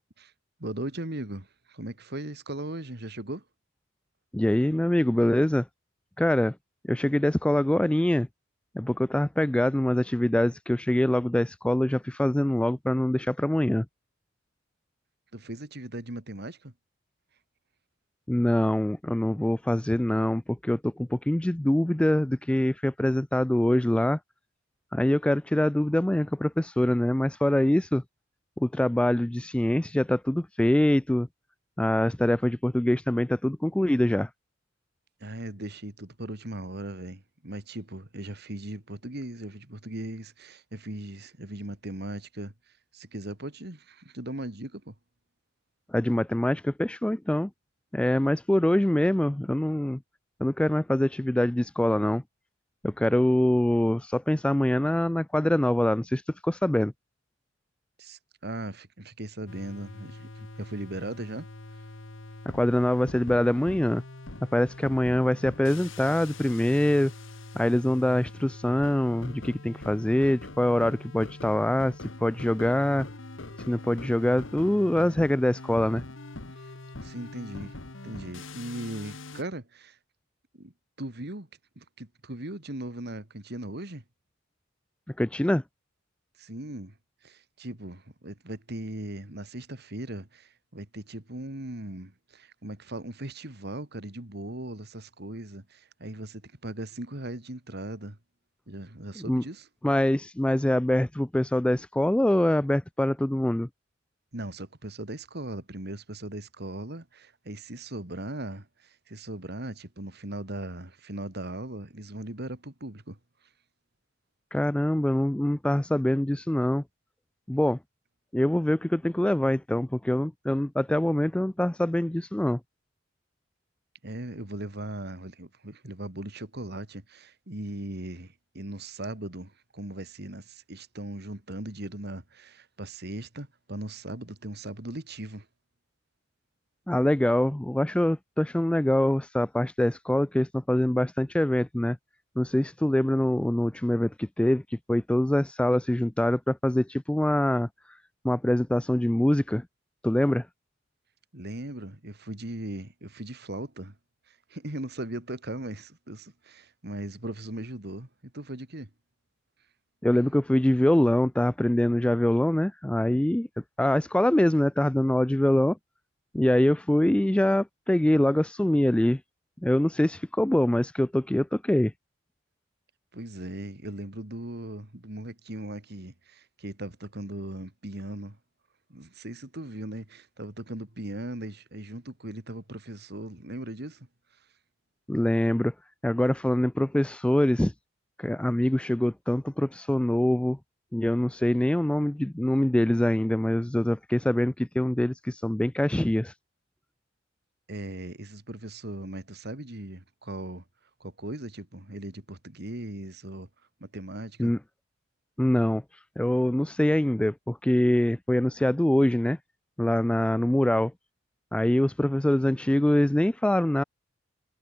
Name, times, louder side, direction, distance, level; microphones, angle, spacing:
voice 1, 0.6-3.4 15.3-16.7 35.2-42.5 42.9-44.9 58.0-61.5 76.6-76.7 77.0-80.0 80.5-80.7 81.0-81.5 81.8-84.0 86.4-86.9 87.2-98.2 98.7-99.7 104.3-113.2 124.0-135.5 151.3-153.9 154.3-158.9 173.1-178.4 178.9-184.1 197.7-200.6 201.0-203.5 203.8-204.5, right 1 dB, 60° right, 3.2 m, -38 dB
voice 2, 4.3-5.7 6.2-6.6 6.9-8.3 8.7-13.9 18.3-24.2 24.9-28.0 28.6-31.3 31.8-34.3 45.9-47.5 47.9-50.0 50.4-52.2 52.8-56.9 62.5-64.0 64.5-67.1 67.5-71.9 72.2-73.1 73.7-76.0 85.2-85.6 99.2-99.4 99.8-103.7 114.5-116.8 117.5-117.8 118.3-122.6 136.9-142.0 142.4-147.7 148.2-149.7 150.0-150.5 160.0-163.5 163.8-165.8 166.3-169.2 169.6-171.9 185.1-185.7 186.0-187.7 188.2-190.6 190.9-196.3 204.4-204.6 205.4-205.8 206.2-209.4 209.8-210.9 211.5-213.8, left 1 dB, 5° left, 0.3 m, -24 dB
sound 1, 59.5-79.4, left 2 dB, 90° left, 1.8 m, -43 dB
head